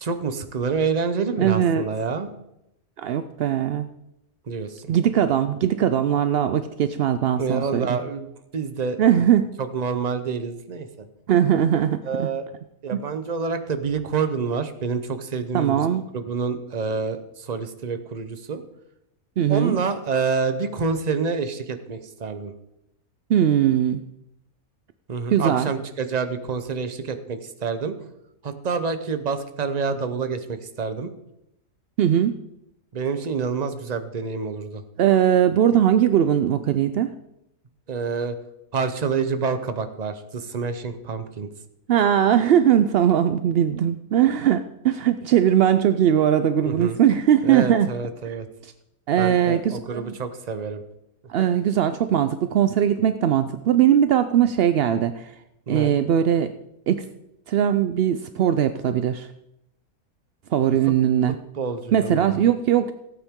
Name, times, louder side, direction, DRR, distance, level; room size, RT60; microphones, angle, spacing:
voice 1, 0.0-2.3 4.5-4.9 7.4-9.0 9.6-11.1 12.0-12.5 12.8-15.9 16.1-18.6 19.5-22.5 25.1-27.9 28.4-31.1 32.9-34.8 37.9-38.3 38.7-41.5 46.6-47.0 47.4-48.5 49.2-50.8 51.4-51.5 55.7-56.0 60.7-60.8 61.5-62.4, right 5 dB, 35° right, 9 dB, 0.8 m, -27 dB
voice 2, 1.4-1.8 3.0-3.9 4.9-7.9 9.0-9.5 11.3-12.3 12.9-13.0 15.5-16.0 19.4-19.8 23.3-24.0 25.3-25.7 32.0-32.3 35.0-37.1 41.9-47.9 48.3-48.4 48.6-48.7 49.1-50.0 51.3-55.3 55.7-56.5 56.9-57.0 57.5-59.3 60.5-61.4 61.9-62.9, right 10 dB, 75° right, 10 dB, 0.5 m, -20 dB
16.0 x 8.9 x 3.7 m, 0.83 s
omnidirectional pair, 1.5 m